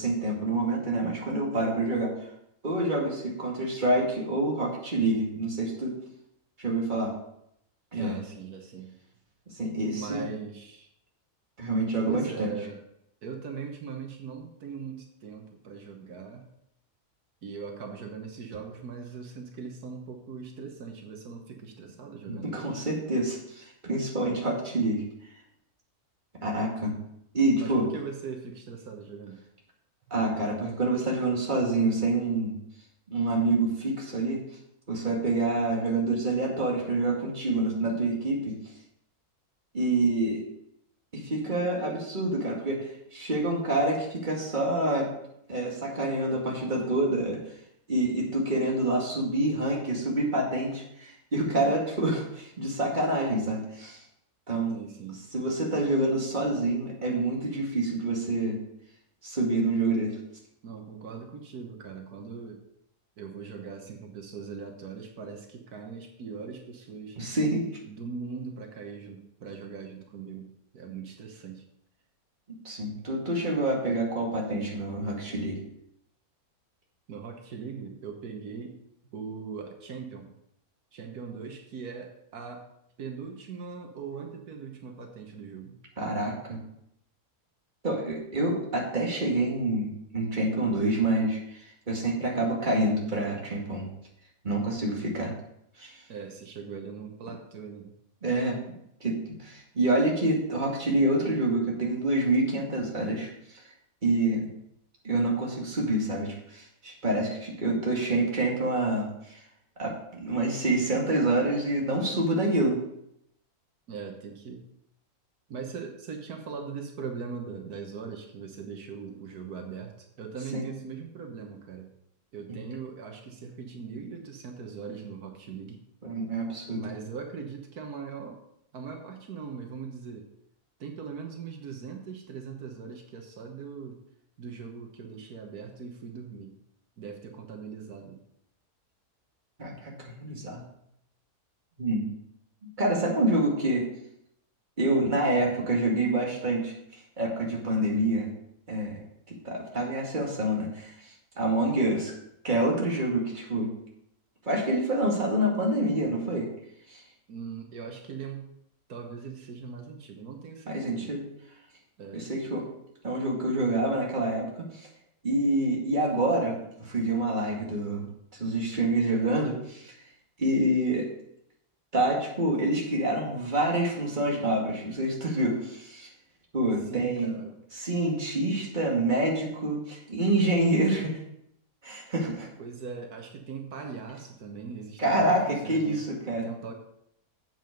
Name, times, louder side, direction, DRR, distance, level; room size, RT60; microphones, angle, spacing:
voice 1, 0.0-2.1 2.6-6.0 6.6-7.1 7.9-8.2 9.6-10.3 11.6-12.5 22.3-25.0 26.4-27.0 27.3-27.9 30.1-32.6 33.1-34.4 34.9-38.5 39.7-40.4 41.1-45.1 45.5-47.4 47.9-54.0 54.5-54.8 55.3-58.6 59.2-60.2 67.2-67.6 72.6-75.6 86.0-86.6 87.8-91.4 91.9-93.9 94.4-95.3 95.8-95.9 98.2-98.6 99.0-103.3 104.0-104.5 105.0-109.4 109.8-112.8 120.5-120.7 122.5-122.7 126.0-126.9 139.6-140.6 141.8-142.1 142.6-143.9 144.8-146.7 147.2-148.3 148.7-150.9 151.4-152.1 152.4-153.7 154.5-156.5 156.9-157.0 160.7-161.2 162.1-162.6 163.0-164.9 165.2-168.1 168.4-169.9 170.4-171.0 171.9-176.1 176.5-177.3 177.7-181.2 181.8-182.5 185.0-186.5, right 2 dB, 30° right, -2 dB, 2.3 m, -27 dB
voice 2, 7.9-9.0 9.9-10.9 12.1-12.8 13.2-16.5 17.4-22.8 27.6-29.4 54.7-55.2 60.6-62.6 63.2-67.2 67.8-71.6 77.1-78.8 79.1-80.3 80.9-82.7 83.0-85.8 96.1-97.9 113.9-114.6 115.5-121.9 122.3-125.8 126.7-128.4 128.7-130.3 130.8-134.0 134.4-136.6 137.0-138.2 157.3-158.5 158.9-161.2 162.0-162.3 176.9-177.6 182.6-185.4 185.6-186.1 186.4-186.7, right 6 dB, 85° right, 3 dB, 1.7 m, -40 dB
8.1 x 7.7 x 5.2 m, 0.76 s
omnidirectional pair, 1.6 m